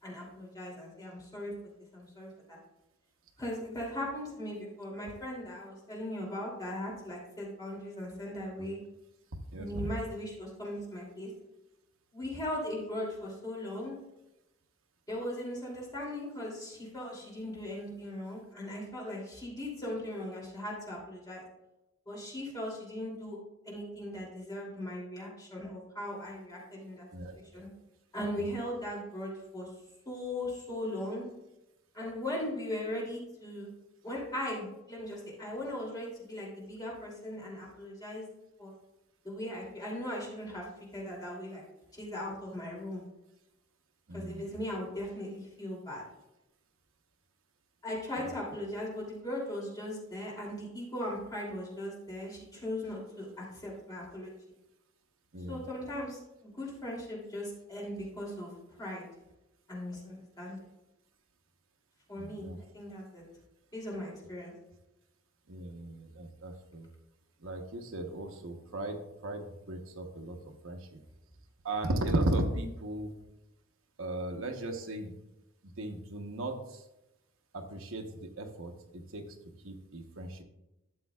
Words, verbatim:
and apologize and say, I'm sorry for this, I'm sorry for that. Because it had happened to me before. My friend that I was telling you about, that I had to like set boundaries and send her away, yes. minimize the way she was coming to my place. We held a grudge for so long. There was a misunderstanding because she felt she didn't do anything wrong, and I felt like she did something wrong and she had to apologize. But she felt she didn't do anything that deserved my reaction of how I reacted in that situation. And we held that grudge for so, so long. And when we were ready to, when I, let me just say, I when I was ready to be like the bigger person and apologize for the way I feel, I know I shouldn't have treated her that way, like chase her out of my room. Because if it's me, I would definitely feel bad. I tried to apologize, but the grudge was just there, and the ego and pride was just there. She chose not to accept my apology. Mm. So sometimes good friendships just end because of pride and misunderstanding. For me, I think that's it, based on my experience. Yeah, that's, that's true. Like you said, also pride pride breaks up a lot of friendship, and a lot of people, uh, let's just say, they do not appreciate the effort it takes to keep a friendship.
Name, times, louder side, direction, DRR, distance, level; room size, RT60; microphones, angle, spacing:
voice 1, 0.0-1.5 1.9-2.6 3.4-8.8 9.6-11.3 12.1-14.0 15.1-21.4 22.1-23.4 23.6-27.1 27.3-27.7 28.1-29.7 30.1-31.2 31.9-33.7 34.0-38.2 38.6-38.7 39.2-40.6 40.9-41.6 41.9-43.0 44.1-46.0 47.8-54.3 55.5-58.5 58.8-59.0 59.7-60.6 62.1-63.2 63.7-64.5, left 1 dB, 20° left, -4 dB, 2.8 m, -39 dB
voice 2, 9.5-9.9 27.1-27.4 28.4-28.5 44.1-44.5 48.2-48.3 55.3-55.6 62.2-62.6 65.5-66.9 67.4-71.0 71.6-73.1 74.0-75.1 75.8-76.8 77.5-79.2 79.6-80.4, right 1 dB, 65° right, 4 dB, 1.0 m, -36 dB
12.5 x 7.4 x 2.3 m, 0.94 s
head